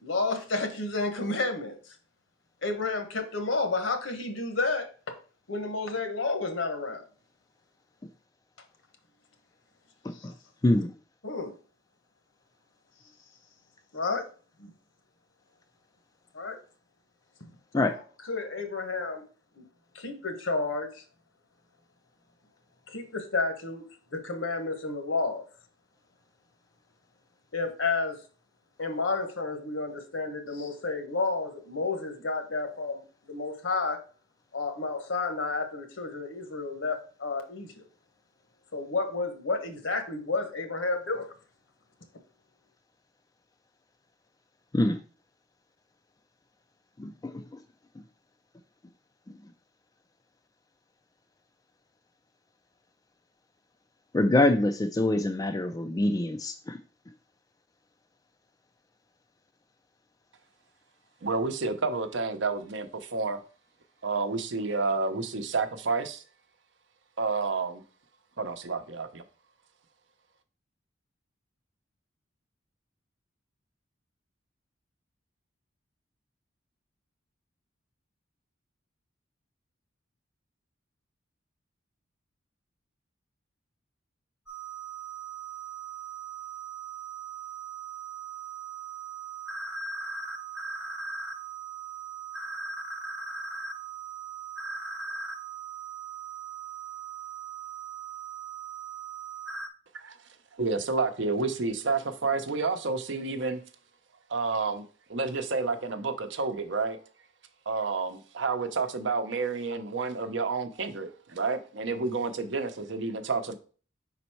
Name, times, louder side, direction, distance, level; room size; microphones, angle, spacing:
voice 1, 0.0-1.9 2.6-5.1 5.5-7.0 10.1-10.3 11.2-11.5 13.9-14.3 14.6-14.7 16.3-16.6 17.4-17.5 17.7-17.9 18.2-19.2 19.6-19.7 19.9-21.0 22.9-25.4 27.5-28.2 28.8-34.0 34.5-37.9 38.7-41.3, left 3 dB, 75° left, 1.2 m, -31 dB
voice 2, 47.0-47.4 54.1-56.8, left 1 dB, 20° left, 0.3 m, -25 dB
voice 3, 61.2-63.4 64.0-66.2 67.2-67.8 68.4-69.2 99.9-100.1 100.6-103.6 104.3-107.0 107.7-113.5, right 4 dB, 65° right, 0.7 m, -30 dB
sound 1, 84.5-99.7, right 5 dB, 5° right, 0.7 m, -39 dB
5.3 x 4.0 x 4.4 m
head